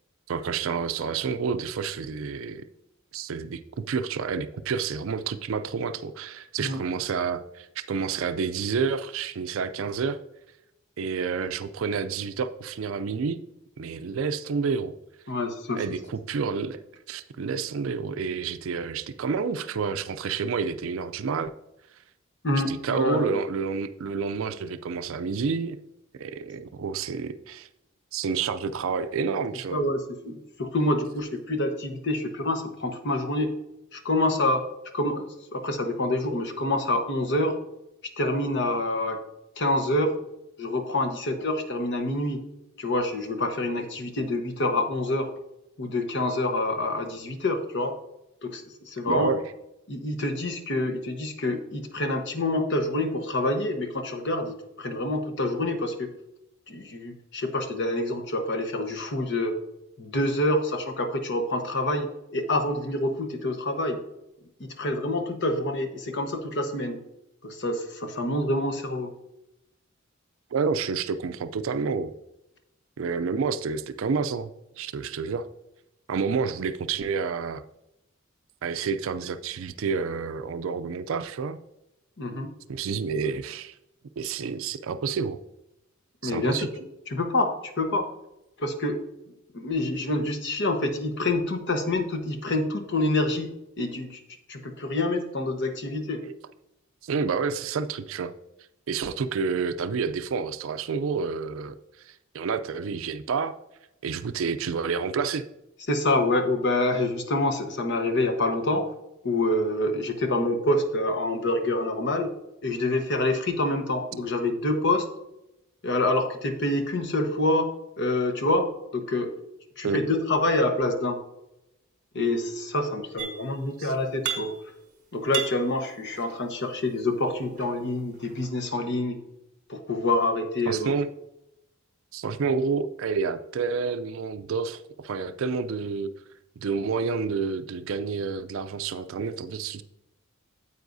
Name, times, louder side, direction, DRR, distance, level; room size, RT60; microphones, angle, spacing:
voice 1, 0.3-2.7 3.1-10.2 11.0-13.4 13.8-14.9 15.7-16.8 17.1-21.5 22.7-25.8 26.1-27.7 28.1-29.9 49.1-49.4 70.5-72.1 73.0-75.5 76.1-77.6 78.6-81.6 82.7-83.8 84.2-85.4 86.2-86.7 96.2-96.3 97.0-98.3 98.9-103.6 104.0-105.4 119.8-120.0 123.8-123.9 130.7-131.1 132.1-136.1 136.6-139.8, right 5 dB, 65° right, 11 dB, 0.4 m, -29 dB
voice 2, 15.3-15.8 22.4-23.4 29.7-33.5 33.9-34.6 34.9-35.3 35.5-37.6 38.2-39.2 39.6-40.1 40.6-42.4 42.8-45.3 45.8-48.0 48.4-49.3 49.9-56.1 56.7-59.6 60.0-62.1 62.3-64.0 64.6-67.0 67.4-69.1 82.2-82.5 86.2-86.7 87.1-88.1 88.6-89.0 89.5-94.2 94.5-96.3 105.9-108.9 109.2-112.3 112.6-115.1 115.8-119.3 119.8-121.2 122.1-124.5 125.1-129.2 129.7-131.0, left 1 dB, 55° left, 6 dB, 1.1 m, -27 dB
sound 1, 123.2-123.7 124.0-124.8 125.1-126.7 127.3-128.5, right 7 dB, 40° right, 1.3 m, -35 dB
9.5 x 8.2 x 2.6 m, 0.88 s
head